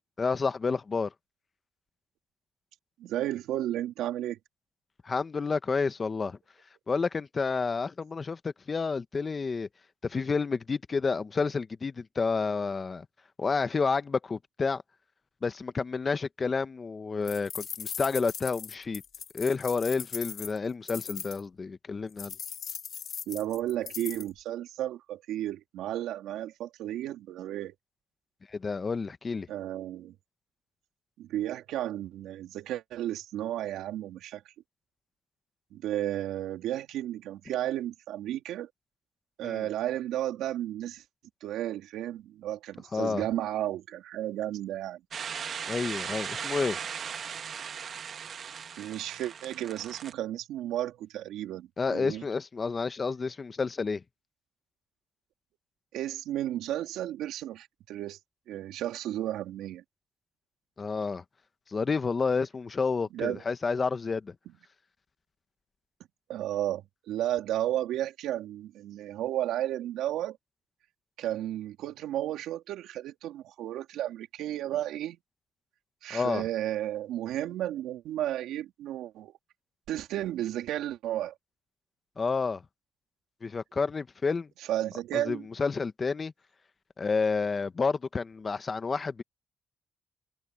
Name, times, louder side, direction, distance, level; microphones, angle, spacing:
voice 1, 0.2-1.1 5.0-6.4 6.9-9.7 10.0-13.0 13.4-14.8 15.4-19.0 19.3-22.3 28.5-29.5 39.4-39.7 42.9-43.2 45.7-46.8 51.8-54.0 60.8-61.2 61.7-64.3 76.1-76.4 82.2-82.6 83.4-84.5 85.1-86.3 87.0-89.2, left 4 dB, 35° left, 1.2 m, -30 dB
voice 2, 3.0-4.4 23.3-27.7 29.5-30.1 31.2-34.4 35.7-38.7 39.4-41.0 41.4-45.0 48.8-52.2 55.9-58.2 58.5-59.8 63.1-63.4 66.3-70.4 71.2-75.2 76.0-79.3 79.9-81.3 84.7-85.4, right 12 dB, 85° right, 3.2 m, -33 dB
sound 1, 17.3-21.4 22.2-24.3, left 7 dB, 55° left, 4.3 m, -39 dB
sound 2, 45.1-50.1, right 7 dB, 55° right, 1.4 m, -37 dB
cardioid pair, 90°, 0 cm